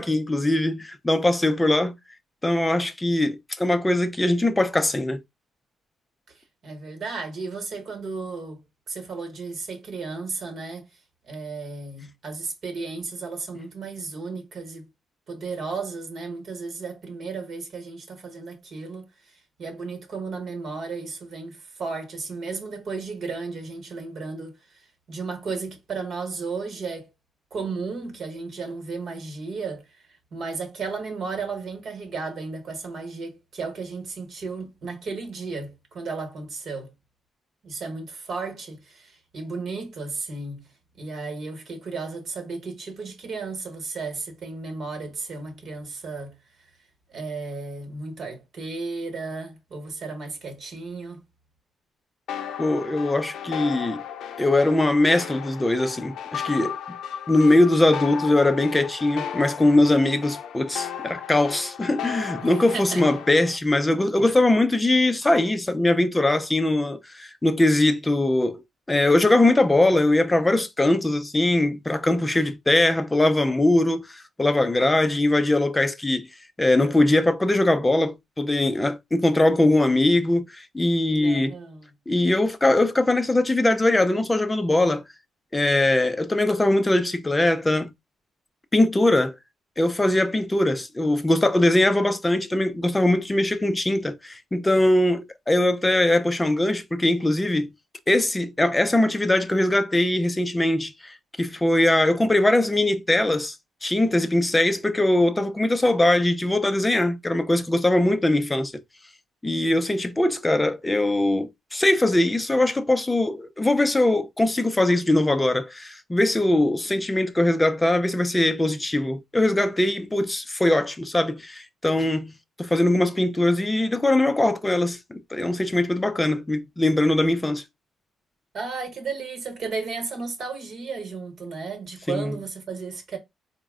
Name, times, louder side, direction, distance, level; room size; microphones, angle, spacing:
voice 1, 0.0-1.9 2.4-5.2 52.6-54.0 54.4-56.8 57.3-68.6 68.9-76.3 76.6-81.5 82.1-85.0 85.5-87.9 88.7-89.3 89.8-97.7 98.1-103.6 103.8-108.8 109.4-122.3 122.6-127.6 132.1-132.3, left 1 dB, 10° left, 0.4 m, -21 dB
voice 2, 6.6-10.9 11.3-14.8 15.3-19.1 19.6-24.6 25.1-27.1 27.5-30.0 30.3-36.9 37.6-40.7 41.0-46.4 47.1-51.2 62.4-63.1 81.1-81.9 128.5-133.2, right 4 dB, 50° right, 1.1 m, -34 dB
sound 1, 52.3-63.6, left 8 dB, 70° left, 0.4 m, -35 dB
4.5 x 2.1 x 3.5 m
cardioid pair, 145°, 0 cm